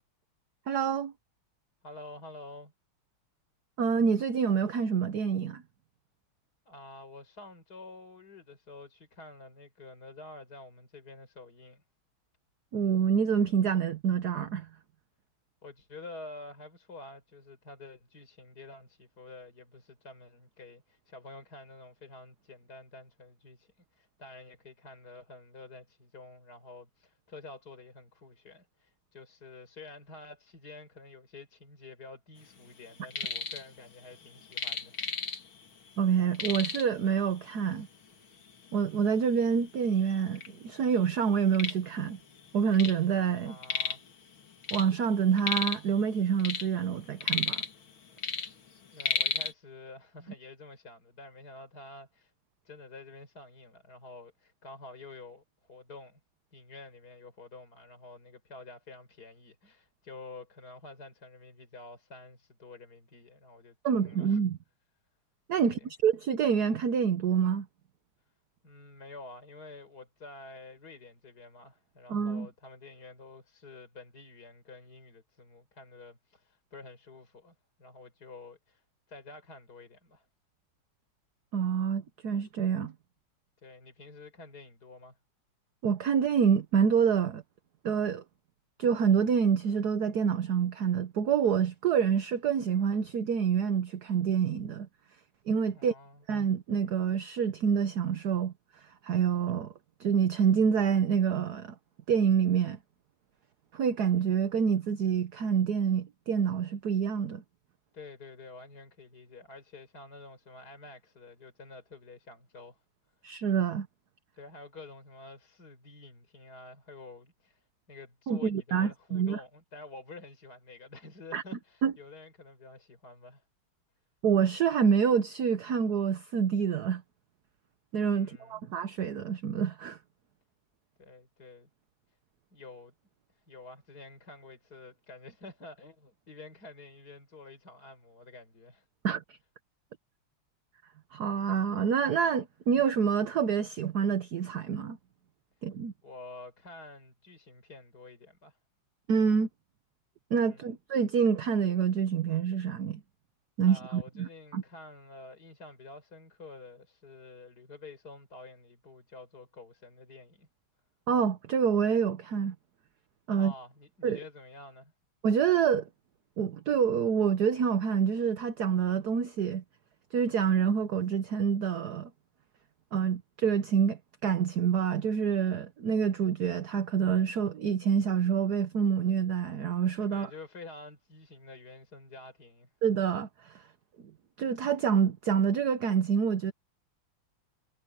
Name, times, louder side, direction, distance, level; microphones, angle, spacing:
voice 1, 0.7-1.1 3.8-5.6 12.7-14.7 36.0-37.9 38.7-42.2 42.5-43.5 44.7-47.6 63.8-64.6 65.5-67.7 72.1-72.5 81.5-82.9 85.8-87.4 87.8-88.2 88.8-94.9 95.5-95.9 96.3-98.5 99.0-99.7 100.0-101.7 102.1-102.8 103.7-107.4 113.2-113.9 118.3-119.4 121.3-121.4 121.8-121.9 124.2-127.0 127.9-130.0 139.0-139.2 141.1-145.0 145.6-145.9 149.1-149.5 150.3-153.0 153.6-154.6 161.1-162.5 163.3-163.5 164.0-164.2 165.2-165.9 166.4-169.6 170.1-172.1 172.9-180.3 182.8-183.6 184.4-186.5, right 7 dB, 55° right, 1.4 m, -27 dB
voice 2, 1.8-2.7 6.7-11.8 15.6-34.9 43.4-44.0 48.9-52.3 52.7-55.4 55.7-56.2 56.5-64.4 65.6-65.9 68.6-80.3 83.6-85.2 95.7-96.2 107.9-112.8 114.3-123.4 128.1-128.7 131.0-131.7 132.5-132.9 133.5-138.9 146.0-148.6 150.4-150.7 153.6-160.5 163.3-164.9 180.1-182.7, left 3 dB, 45° left, 5.3 m, -49 dB
sound 1, 32.9-33.6 33.9-35.7 36.0-36.1 36.3-37.0 37.8-37.9 38.4-38.5 39.2-39.3 39.6-40.5 41.0-43.0 43.3-44.1 44.4-45.9 46.3-47.9 48.2-49.5, left 5 dB, 75° left, 3.0 m, -33 dB
omnidirectional pair, 2.3 m